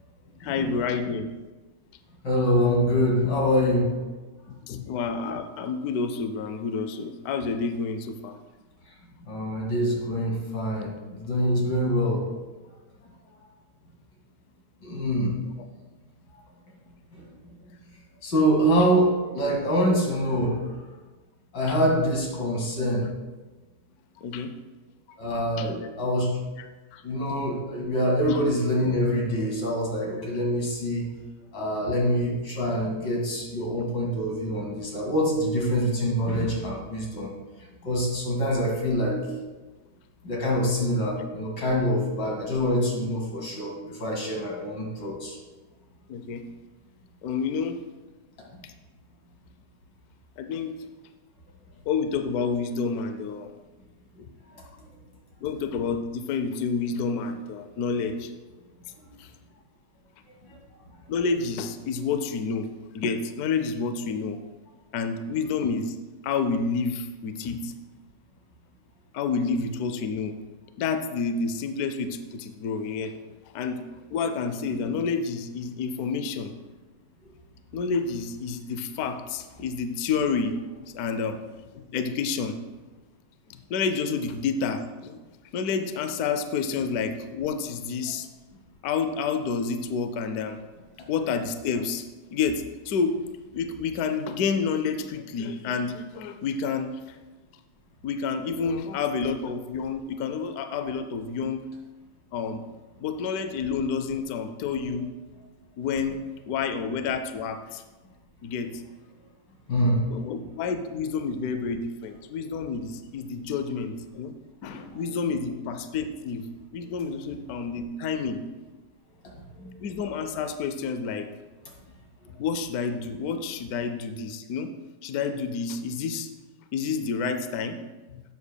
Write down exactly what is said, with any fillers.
Hi, bro. How you doing? Hello, I'm good. How are you? Well, I- I'm good also, bro. I'm good also. How's your day going so far? Um, my day is going fine. It's doing, it's going well. Mm. So, how, like, I wanted to know, I had this concern. Okay. Uh, I was, you know, we are, everybody's learning every day. So I was like, okay, let me see, uh, let me try and get your own point of view on this. Like, what's the difference between knowledge and wisdom? Because sometimes I feel like they're kind of similar, you know, kind of, but I just wanted to know for sure before I share my own thoughts. Okay. Um, you know, I think when we talk about wisdom and uh, when we talk about the difference between wisdom and uh, knowledge, knowledge is, is what we know. You get knowledge is what we know, and wisdom is how we live with it, how we live with what we know. That's the, the simplest way to put it, bro. Yeah. And what I can say is that knowledge is, is information. Knowledge is, is the fact, is the theory and um, education. Knowledge is also the data. Knowledge answers questions like what is this, how, how does it work, and um, what are the steps. You get so we, we can gain knowledge quickly, and we can we can even have a lot of young we can even have a lot of young um, but knowledge alone doesn't um, tell you when, why, or whether to act. You get but, but why wisdom is very very different. Wisdom is is the judgment, you know. Wisdom is the perspective. Wisdom is also um, the timing. Wisdom answers questions like what should I do, what should I do this, you know, should I do this, is this is this the right time,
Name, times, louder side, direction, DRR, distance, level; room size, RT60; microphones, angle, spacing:
voice 1, 0.4-1.3 4.5-8.4 24.2-24.5 25.6-25.7 26.6-27.0 28.2-28.4 46.1-46.4 47.2-47.8 48.6-48.7 50.4-50.7 51.9-53.6 54.2-54.3 55.4-58.3 59.2-59.3 61.1-62.7 62.9-64.4 64.9-66.0 66.2-67.7 69.1-70.3 70.8-73.1 73.5-73.8 74.1-76.6 77.7-80.6 80.9-81.4 81.7-82.6 83.5-85.2 85.5-88.3 88.8-90.6 91.1-93.2 93.5-97.2 98.0-101.6 102.3-102.6 103.0-105.1 105.8-107.8 108.4-108.8 110.1-114.3 114.6-118.4 119.8-121.3 122.4-124.7 125.0-126.3 126.7-127.8 128.1-128.2, left 5 dB, 70° left, 9 dB, 1.0 m, -29 dB
voice 2, 2.2-3.9 9.3-12.3 14.8-15.4 17.1-17.5 18.2-20.7 21.5-23.1 25.2-26.3 27.0-31.0 31.5-37.3 37.8-39.3 40.2-45.4 54.8-54.9 60.5-60.6 109.7-110.1 119.2-120.0, equal, 90° left, -2 dB, 2.6 m, -25 dB
12.0 x 8.1 x 2.2 m, 1.2 s
omnidirectional pair, 1.9 m